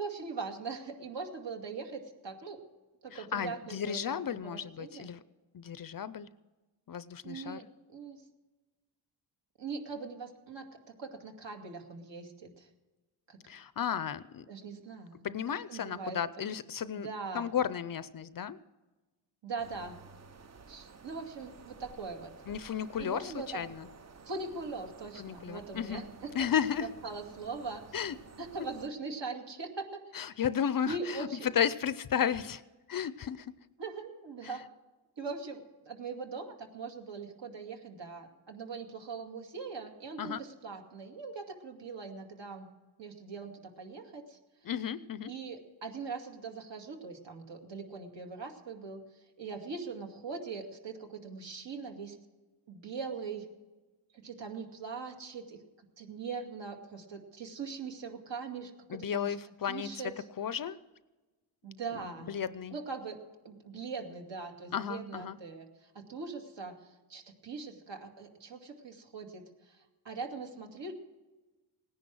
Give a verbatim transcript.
В общем, неважно. И можно было доехать так, ну, такой А, приятный был для дирижабль, меня может быть, или в дирижабль, воздушный шар? М, не с не как бы не воз на к такой, как на кабелях он ездит. Как А, м, даже не знаю, как это поднимается она куда-то или называется. с с н там Да, горная местность, да? да-да. Ну, в общем, вот такой вот. Не И фуникулёр можно было так случайно? фуникулёр, точно, Фуникулёр. вот у меня Мгм. пропало слово. Воздушные шарики. Я думаю, И, в общем, пытаюсь представить. да. И, в общем, от моего дома так можно было легко доехать до одного неплохого музея, и он был Ага. бесплатный. И я так любила иногда между делом туда поехать. Мгм, мгм. И один раз я туда захожу, то есть там это далеко не первый раз свой был, и я вижу, на входе стоит какой-то мужчина, весь белый, чуть ли там не плачет и как-то нервно, просто трясущимися руками, ш какой-то там Белый в что-то плане пишет. цвета кожи? М, Да, бледный. ну, как бы б бледный, да, то есть Ага, бледный ага. от, э, от ужаса, чё-то пишет. Такая: "А, э, чё вообще происходит?" А рядом я смотрю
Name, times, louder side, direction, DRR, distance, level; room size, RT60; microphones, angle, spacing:
voice 1, 0.0-2.6 3.0-5.1 7.2-8.2 9.6-12.7 13.3-13.5 14.5-16.5 16.9-17.5 19.4-20.0 20.7-22.3 22.7-23.7 24.2-26.5 26.8-27.8 28.4-29.9 30.8-31.5 33.8-34.6 35.2-42.7 43.0-44.4 45.2-49.0 49.4-52.2 52.7-53.5 54.1-55.6 56.0-59.4 59.7-60.1 61.6-62.3 62.7-63.2 63.4-70.9, right 4 dB, 60° right, 4 dB, 2.4 m, -41 dB
voice 2, 3.1-5.2 5.5-6.3 6.9-7.6 13.5-14.5 15.2-17.1 17.3-18.6 22.5-23.9 25.2-26.0 26.3-26.9 27.9-28.2 30.1-31.3 31.5-32.6 32.9-33.5 40.2-40.4 44.7-45.3 58.9-59.9 60.4-60.8 62.3-62.7 64.7-65.4, left 8 dB, 45° left, 16 dB, 0.6 m, -33 dB
sound 1, 19.6-28.9, right 4 dB, 35° right, 0.8 m, -53 dB
18.5 x 10.5 x 6.2 m, 1.2 s
cardioid pair, 110°, 48 cm